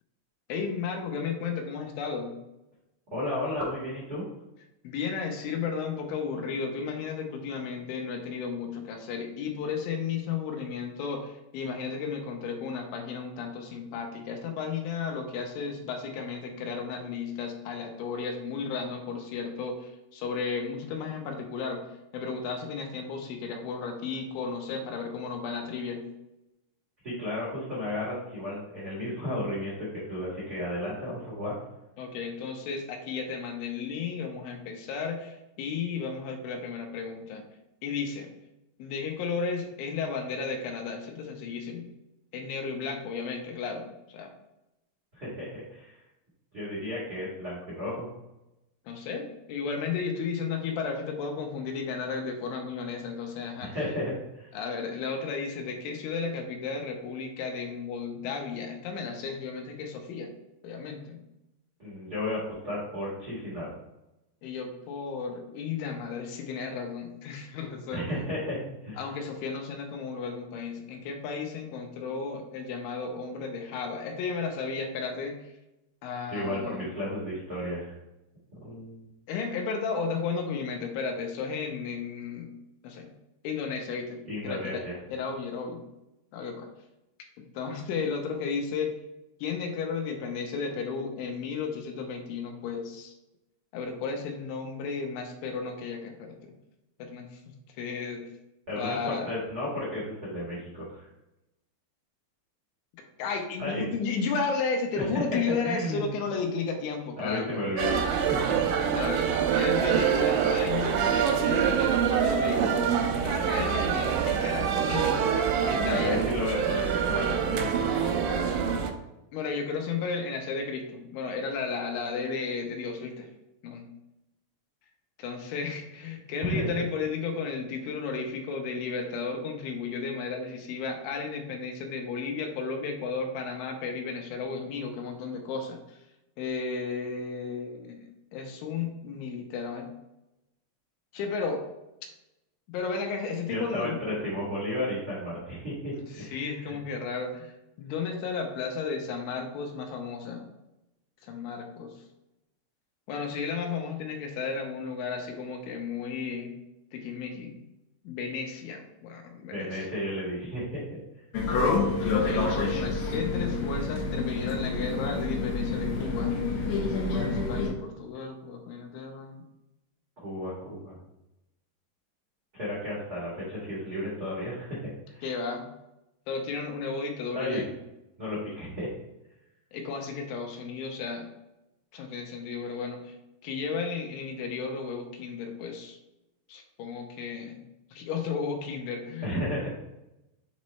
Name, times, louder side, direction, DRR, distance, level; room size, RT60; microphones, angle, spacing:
voice 1, 0.5-2.4 4.8-21.8 22.1-26.0 32.0-37.4 37.8-38.3 38.8-41.9 42.3-44.3 48.9-54.0 54.5-60.3 60.6-61.2 64.4-68.0 69.0-75.3 76.0-77.1 79.3-82.5 82.8-83.1 83.4-84.8 85.1-85.8 86.3-86.7 87.5-88.9 89.4-93.1 93.7-96.4 97.0-97.4 97.8-98.3 98.7-99.3 103.2-107.6 109.0-109.3 109.6-115.2 115.6-116.2 119.3-123.3 123.6-123.8 125.2-135.8 136.4-138.1 138.3-139.9 141.1-141.6 142.7-144.0 145.9-150.5 151.2-151.9 153.1-156.5 156.9-157.6 158.0-159.8 162.1-166.3 166.9-169.4 175.2-175.7 176.3-177.6 179.7-181.3 181.9-183.1 183.4-186.0 186.5-187.6 187.9-189.3, left 5 dB, 85° left, 3 dB, 3.2 m, -34 dB
voice 2, 3.1-4.2 27.0-31.6 45.1-46.0 46.5-48.1 53.6-54.5 61.8-63.7 67.9-69.0 76.3-78.0 78.6-79.1 84.2-85.0 98.7-101.1 103.6-103.9 104.9-105.2 105.5-106.1 107.2-108.8 115.6-118.8 126.4-126.8 143.5-146.8 159.5-160.8 170.2-171.0 172.5-175.2 177.3-177.6 178.2-178.9 189.2-189.7, left 1 dB, 70° right, -7 dB, 0.9 m, -33 dB
sound 1, 107.8-118.9, right 7 dB, 90° right, 3.0 m, -25 dB
sound 2, 161.3-167.7, left 4 dB, 70° left, 3.1 m, -28 dB
7.2 x 3.1 x 4.2 m, 0.91 s
omnidirectional pair, 5.4 m